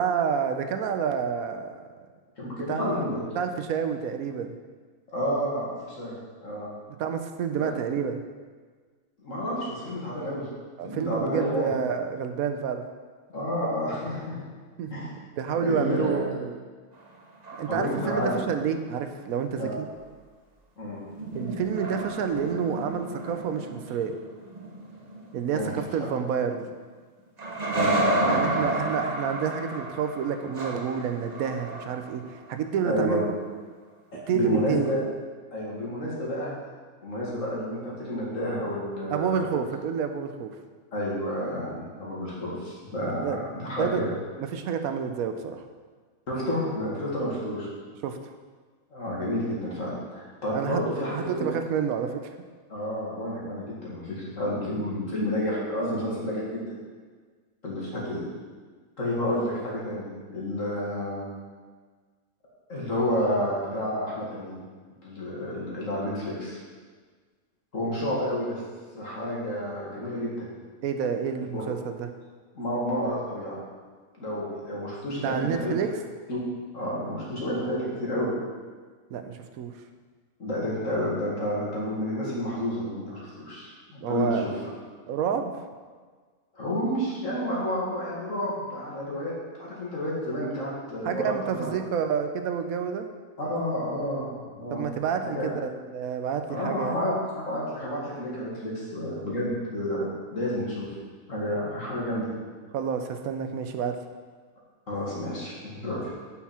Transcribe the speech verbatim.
آه ده كان على كان بتاع مين؟ بتاع الفيشاوي تقريبا. اه في شاي اه. بتاع مصاصين الدماء تقريبا. ما عملتش تصوير بتاع غبي. الفيلم ده فيلم على بجد روقان. آه، غلبان فعلا. اه بيحاولوا يعملوا. انت عارف عاملين الفيلم ده حاجة. فشل ليه؟ عارف لو انت ذكي. مم. الفيلم ده فشل لانه عمل ثقافة مش مصرية، اللي هي مم. ثقافة الفامباير دي. يعني احنا احنا احنا عندنا حاجات اللي بتخوف، يقول لك امنا الغولة نداها مش عارف ايه، الحاجات دي لما تعمل ايوه. تقلب بالمناسبة الدنيا. ايوه بالمناسبة بقى، بالمناسبة بقى اللي انت قلت لي النداهة او ابواب ال... الخوف، هتقول لي ابواب الخوف. ايوه ابو الخوف ده ده ده ده حاجة. ب- مفيش حاجة اتعملت زيه بصراحة. شفته؟ لا شفته ولا مشفتوش؟ شفته. اه جميل جدا فعلا. طب انا برضه حد في لحد دلوقتي بخاف منه على فكرة. اه وانا وانا جدا مفيش فعلا فيلم فيلم ناجح، قصدي مسلسل ناجح جدا في ال- في الحته دي. طيب اقول لك حاجه تانية، ال- اللي هو بتاع احمد امين، اللي اللي على نتفليكس، هو مش رعب قوي بس حاجه جميله جدا. ايه ده؟ ايه اسمه المسلسل ده؟ ما ما وراء الطبيعه. لو لو ما شفتوش ده على فايتك فايتك نتفليكس؟ كتير. اه لو ما شفتوش فايتك فايتك كتير قوي. لا ما شفتوش. ده ده انت ده انت ده انت من الناس المحظوظه اللي انت ما شفتوش، انت لازم هو تشوفه. رعب؟ هو مش يعني هو هو هو يعني رعب على روايات، عارف انت روايات زمان بتاعت ما حاجة وراء الطبيعة. متفزيقة كده والجو ده. اه اه طب ما اه تبعت لي حاجة. كده، ابعت لي اه حاجة. هبعت هبعت لك هبعت لك لينك نتفليكس آه، بجد آه، لازم تشوف. حاجة حاجة جامدة. خلاص هستناك، ماشي ابعت لي. خلاص ماشي دلوقتي.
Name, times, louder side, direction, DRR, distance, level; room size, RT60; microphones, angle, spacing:
voice 1, 0.0-1.8 2.7-3.0 3.3-4.6 7.0-8.2 10.8-12.8 14.8-16.6 17.5-19.9 21.3-24.2 25.3-26.7 28.3-33.2 34.1-35.0 39.1-40.6 43.0-44.0 44.4-45.6 48.0-48.2 50.5-52.2 70.8-72.1 75.2-76.0 79.1-79.8 84.0-84.5 85.1-85.5 91.0-93.1 94.7-96.9 102.7-104.0, right 7 dB, 85° right, 7 dB, 1.1 m, -29 dB
voice 2, 2.4-3.2 5.1-6.1 6.4-6.7 7.5-7.7 9.2-10.5 10.8-11.7 13.3-14.4 14.9-15.1 15.6-16.3 17.7-18.4 19.6-19.7 20.8-21.0 25.5-25.7 26.0-26.1 27.6-28.7 32.8-33.2 34.3-35.0 35.5-36.5 37.0-39.5 40.9-44.1 46.3-47.7 48.9-51.5 52.7-56.7 57.6-58.2 59.0-61.3 62.7-64.6 65.0-66.6 67.7-68.6 68.9-70.5 71.5-71.6 72.5-73.6 74.2-75.7 76.3-76.4 76.7-78.3 80.4-84.5 86.5-89.3 89.6-91.7 93.4-94.3 94.6-94.8 95.2-95.5 96.5-100.9 101.3-102.3 104.9-106.1, equal, 60° left, -5 dB, 2.5 m, -30 dB
sound 1, 16.9-18.2 21.0-26.8 27.4-32.4 34.8-35.0, right 2 dB, 30° right, 1.1 m, -31 dB
8.3 x 6.0 x 4.3 m, 1.5 s
omnidirectional pair, 1.5 m